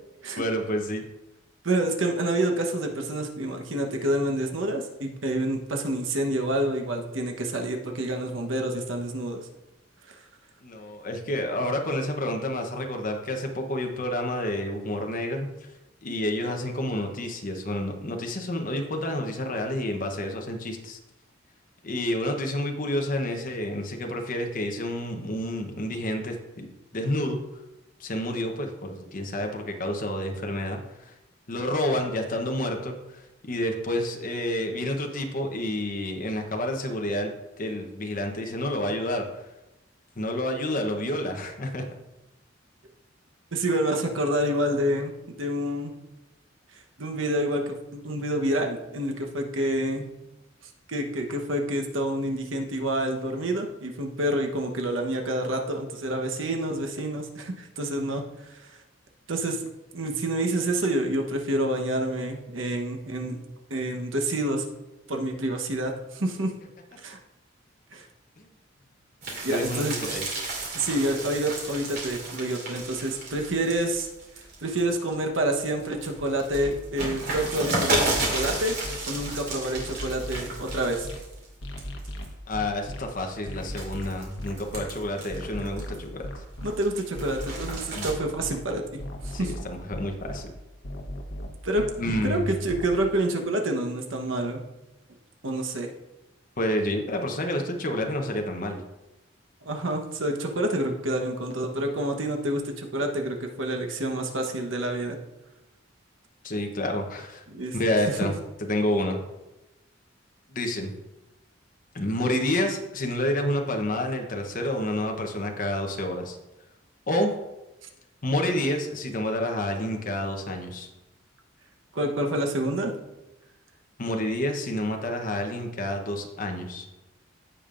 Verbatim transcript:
Bueno, pues sí. Pero es que han habido casos de personas que, imagínate, que duermen desnudas y eh, pasa un incendio o algo, igual tiene que salir porque llegan los bomberos y están desnudos. No, es que ahora con esa pregunta me hace recordar que hace poco vi un programa de humor negro y ellos hacen como noticias. Bueno, no- noticias son, ellos cuentan las noticias reales y en base a eso hacen chistes. Y una noticia muy curiosa en ese, en ese que prefieres que dice un, un indigente desnudo, se murió, pues, por quién sabe por qué causa o de enfermedad. Lo roban ya estando muerto y después eh, viene otro tipo y en las cámaras de seguridad el, el vigilante dice no lo va a ayudar, no lo ayuda, lo viola. Sí, me vas a acordar igual de, de un, de un video, igual que un video viral, en el que fue que, que, que, que fue que estaba un indigente igual dormido y fue un perro y como que lo lamía cada rato, entonces era vecinos, vecinos, entonces no. Entonces, si me dices eso, yo, yo prefiero bañarme en, en, en residuos por mi privacidad. Ya, Pues muy entonces, correcto. sí, ya- ahorita, ahorita te doy otra. Entonces, ¿prefieres, prefieres comer para siempre chocolate, eh, pronto chocolate o nunca probaré chocolate otra vez? Ah, eso está fácil, la segunda, nunca probé chocolate, de hecho no me gusta el chocolate. No te gusta el chocolate, entonces esto fue fácil para ti. Sí, está muy muy fácil. Pero creo que, el Mm, cho- que el brócoli en chocolate no, no es tan malo. O no sé. pues yo, a la persona que le gusta el chocolate no sería tan mal. Ajá, o sea, el chocolate creo que queda bien con todo, pero como a ti no te gusta el chocolate, creo que fue la elección más fácil de la vida. Sí, claro. Listo. Mira esta, te tengo uno. Dicen, morirías si no le dieras una palmada en el trasero a una nueva persona cada doce horas. O morirías si no mataras a alguien cada dos años. ¿Cuál, cuál fue la segunda? Morirías si no mataras a alguien cada dos años.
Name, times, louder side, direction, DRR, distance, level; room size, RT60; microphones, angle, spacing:
voice 1, 0.4-1.0 10.6-15.5 16.0-21.0 21.8-27.4 28.0-31.1 31.5-39.3 40.2-41.8 68.4-68.5 69.5-70.3 82.5-86.3 87.9-88.1 89.3-90.5 92.0-92.5 96.6-98.8 106.4-107.4 107.7-108.3 108.6-109.2 110.5-110.9 111.9-116.4 117.1-117.3 118.2-120.9 124.0-126.9, left 1 dB, 45° left, 3 dB, 0.9 m, -29 dB
voice 2, 1.6-9.5 10.1-10.2 43.5-45.1 45.4-45.9 47.0-50.1 50.9-58.2 58.5-58.7 59.3-59.7 59.9-63.4 63.7-64.6 65.1-66.5 67.0-67.2 67.9-68.1 69.4-70.0 70.7-74.1 74.6-78.8 79.1-81.1 86.6-89.5 91.6-94.6 95.4-95.9 99.6-105.2 107.5-107.8 108.1-108.3 121.9-122.9, right 1 dB, 85° right, 3 dB, 1.1 m, -28 dB
sound 1, 69.2-75.1 75.6-81.5 81.8-82.2 82.8-86.1 86.5-88.1, right 2 dB, 55° right, 2.7 m, -33 dB
sound 2, 76.5-77.5 77.9-79.3 79.8-81.2 81.6-83.0 83.5-84.9 85.3-86.7 87.1-88.6 89.0-90.4 90.8-92.3 92.7-92.9, left 1 dB, 80° left, 1.1 m, -36 dB
15.5 x 5.3 x 2.5 m, 0.99 s
head